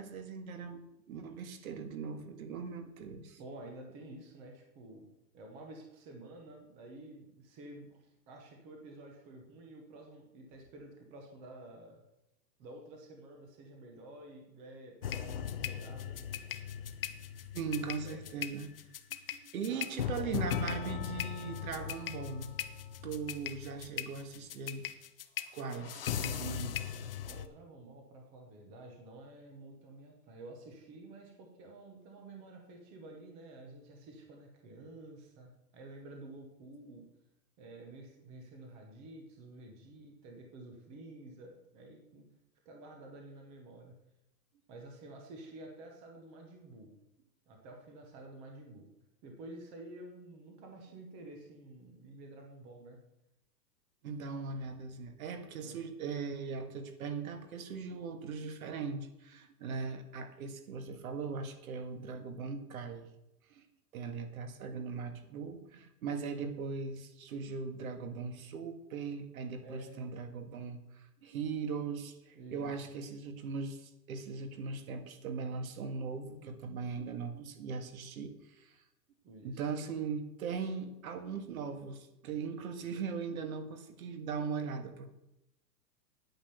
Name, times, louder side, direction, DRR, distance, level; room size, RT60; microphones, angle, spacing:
voice 1, 0.0-3.4 17.5-18.7 19.3-22.6 23.0-24.9 25.5-26.8 54.0-63.1 63.5-63.7 63.9-78.8 79.4-85.1, right 5 dB, 55° right, 8 dB, 1.7 m, -39 dB
voice 2, 3.4-5.1 5.3-12.0 12.6-16.2 17.8-18.2 19.7-19.8 25.7-25.9 27.2-37.0 37.6-42.3 42.6-44.0 44.7-46.9 47.5-48.9 49.2-53.0 55.5-55.8 69.6-70.2 72.3-72.8 79.2-79.6, right 2 dB, 10° right, 2 dB, 0.7 m, -51 dB
sound 1, 15.0-27.5, left 9 dB, 35° left, 0.5 m, -38 dB
9.4 x 8.9 x 6.8 m, 0.86 s
hypercardioid pair, 170°, 50 cm